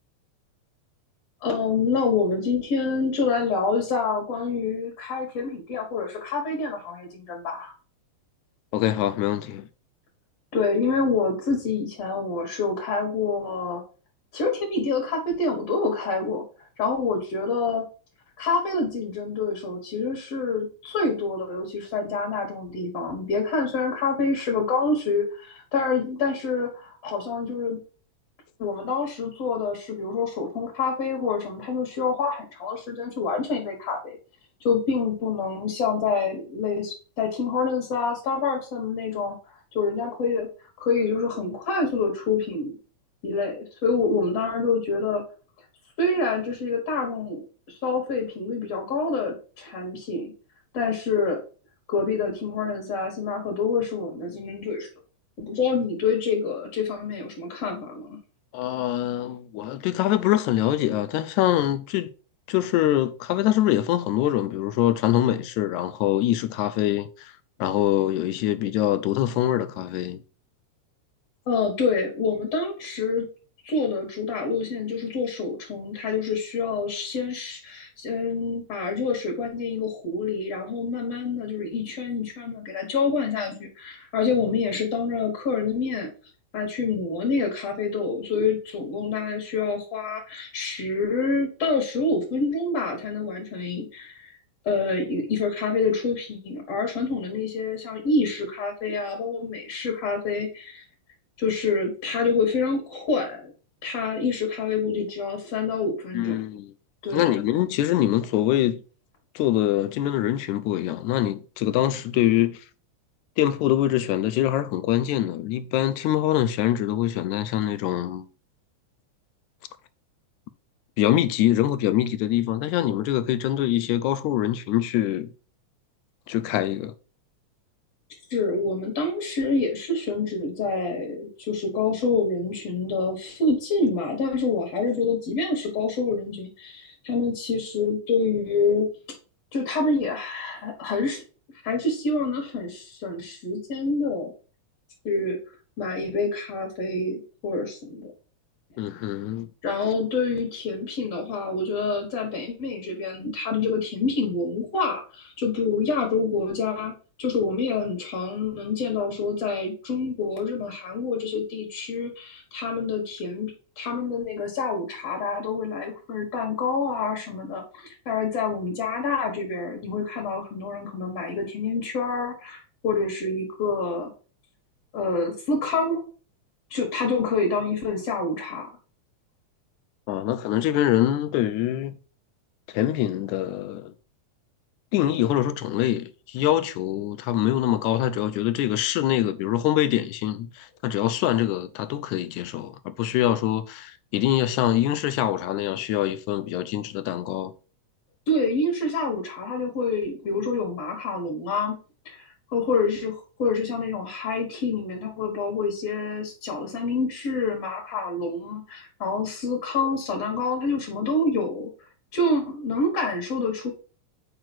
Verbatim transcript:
嗯，那我们今天就来聊一下关于开甜品店或者是咖啡店的行业竞争吧。OK，好，没问题。对，因为我自己以前我是有开过，其实甜品店和咖啡店我都有开过。然后我觉得咖啡的竞争对手其实是最多的，尤其是在加拿大这种地方。你别看虽然咖啡是个刚需，但是但是好像就是我们当时做的是，比如说手冲咖啡或者什么，它就需要花很长的时间去完成一杯咖啡。就并不能像在类似在 Tim Hortons 啊、Starbucks 的那种，就人家可以可以就是很快速的出品一类，所以我我们当时就觉得，虽然这是一个大众消费频率比较高的产品，但是隔壁的 Tim Hortons 啊、星巴克都会是我们的竞争对手。我不知道你对这个这方面有什么看法吗？呃，我对咖啡不是很了解啊，但像这就是咖啡，它是不是也分很多种？比如说传统美式，然后意式咖啡，然后有一些比较独特风味儿的咖啡。呃，对，我们当时做的主打路线就是做手冲，它就是需要先是先把热水灌进一个壶里，然后慢慢的就是一圈一圈的给它浇灌下去，而且我们也是当着客人的面来去磨那个咖啡豆，所以总共大概需要花十到十五分钟吧才能完成一呃一一份咖啡的出品，而传统的那些像意式咖啡啊，包括美式咖啡。就是它就会非常快，它意式咖啡估计只要三到五分钟。嗯，那你对对对。们其实你们所谓做的竞争的人群不一样，那你这个当时对于店铺的位置选择其实还是很关键的。一般 Tim Hortons 选址都会选在像那种比较密集、人口比较密集的地方，但像你们这个可以针对一些高收入人群去去开一个。是我们当时也是选址在就是高收入人群的附近吧，但是我还是觉得，即便是高收入人群，他们其实对于，就他们也还还是还是希望能很省时间的去买一杯咖啡或者什么的。嗯哼。然后对于甜品的话，我觉得在北美这边，它的这个甜品文化就不如亚洲国家。就是我们也很常能见到说，在中国、日本、韩国这些地区，他们的甜，他们的那个下午茶，大家都会来一份蛋糕啊什么的。但是在我们加拿大这边，你会看到很多人可能买一个甜甜圈儿，或者是一个呃司康，就它就可以当一份下午茶。啊，那可能这边人对于甜品的定义或者说种类要求，他没有那么高，他只要觉得这个是那个，比如说烘焙点心，他只要算这个，他都可以接受，而不需要说一定要像英式下午茶那样需要一份比较精致的蛋糕。对，英式下午茶它就会，比如说有马卡龙啊，或或者是或者是像那种 high tea 里面，它会包括一些小的三明治、马卡龙，然后司康、小蛋糕，它就什么都有，就能感受得出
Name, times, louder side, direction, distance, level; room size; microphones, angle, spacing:
voice 1, 1.4-7.7 10.5-13.8 14.3-16.4 16.8-17.8 18.4-27.8 28.6-34.2 34.6-40.5 40.8-42.7 43.2-45.2 46.0-50.3 50.7-51.4 51.9-54.9 55.4-58.2 71.5-73.2 73.6-86.1 86.5-94.4 94.7-100.8 101.4-103.5 103.8-106.4 107.0-107.3 128.3-138.9 139.5-141.2 141.6-144.3 145.1-145.4 145.8-148.1 149.6-156.9 157.2-163.5 163.8-174.1 174.9-176.0 176.7-178.7 198.3-201.8 202.1-211.7 212.1-213.7, left 4 dB, 60° left, 2.4 m, -27 dB
voice 2, 8.7-9.7 58.5-62.1 62.5-67.3 67.6-70.2 106.1-106.7 107.1-108.8 109.4-112.6 113.4-118.3 121.0-125.3 126.3-126.9 148.8-149.5 180.1-181.9 182.7-183.9 184.9-197.5, left 13 dB, 80° left, 1.9 m, -24 dB
5.0 x 4.8 x 6.0 m
omnidirectional pair, 3.4 m